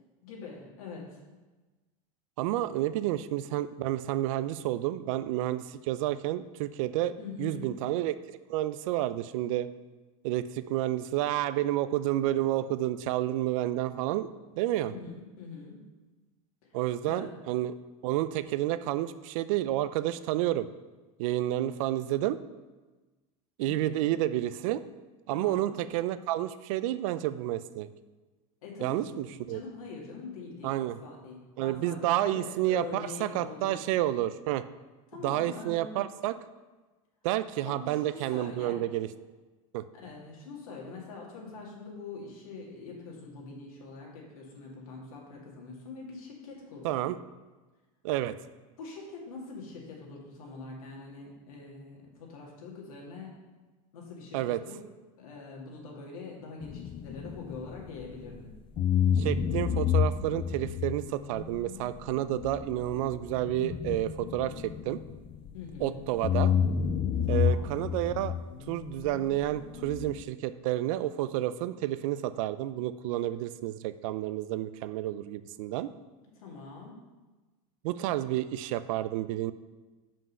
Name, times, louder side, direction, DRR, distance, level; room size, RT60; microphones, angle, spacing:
voice 1, 0.2-1.2 7.2-7.7 14.9-15.8 17.0-17.3 23.6-24.1 25.3-25.7 28.6-33.8 35.1-36.0 37.6-38.8 39.9-47.0 48.8-53.3 53.9-54.8 55.2-58.5 65.5-66.0 67.2-67.7 76.4-77.0, left 4 dB, 85° left, -2 dB, 2.1 m, -44 dB
voice 2, 2.4-7.1 7.4-8.1 8.5-9.7 10.2-14.3 14.5-14.9 16.7-17.7 18.0-20.7 21.2-22.4 23.6-24.8 25.3-27.9 28.8-29.6 30.6-31.0 31.6-34.6 35.2-36.3 37.2-39.1 39.7-39.8 46.8-47.2 48.0-48.3 54.3-54.6 59.2-65.0 65.8-66.5 67.3-68.3 68.7-75.9 77.8-79.5, right 14 dB, 70° right, 14 dB, 0.4 m, -30 dB
sound 1, 56.6-58.4 58.8-65.8 66.2-70.2, left 8 dB, 30° left, 0.3 m, -30 dB
5.5 x 5.4 x 5.4 m, 1.2 s
supercardioid pair, 120°, 18 cm